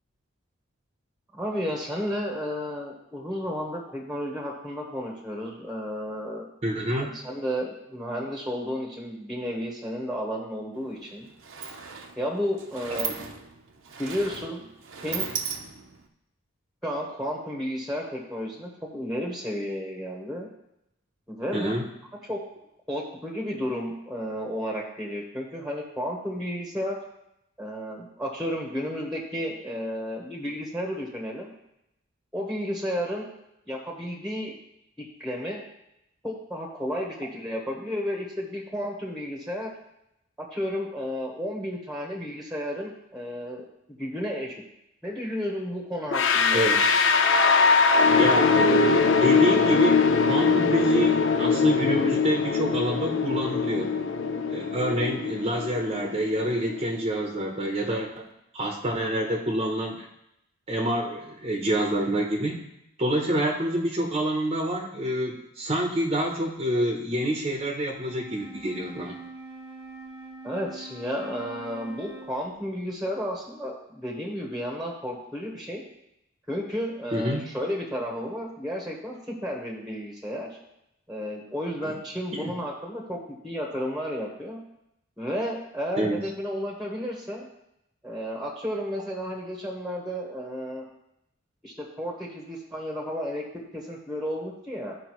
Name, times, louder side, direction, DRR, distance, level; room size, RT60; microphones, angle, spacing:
voice 1, 1.3-6.5 7.0-11.3 12.2-13.1 14.0-14.7 15.0-15.3 16.8-20.5 21.3-21.7 22.3-22.4 22.9-27.0 27.6-31.5 32.3-33.3 33.7-34.5 35.0-35.6 36.2-39.7 40.5-43.6 44.0-44.6 45.0-46.6 70.4-75.9 76.5-80.5 81.1-83.2 83.4-84.6 85.2-87.5 88.0-90.8 91.6-94.9, equal, ahead, -1 dB, 1.1 m, -32 dB
voice 2, 6.6-7.1 12.9-13.0 21.5-21.8 46.5-46.8 48.1-53.9 54.5-58.3 58.5-60.1 60.7-62.6 63.0-69.2 77.1-77.5 81.8-81.9 82.3-82.5 86.0-86.3, right 1 dB, 30° right, 1 dB, 0.8 m, -27 dB
Sliding door, 10.7-10.9 11.1-16.1, right 7 dB, 65° right, 0.7 m, -36 dB
sound 1, 46.1-57.0, left 5 dB, 60° left, 0.5 m, -22 dB
Wind instrument woodwind instrument, 67.9-72.7, right 2 dB, 20° left, 1.6 m, -44 dB
13.0 x 5.0 x 3.1 m, 0.82 s
head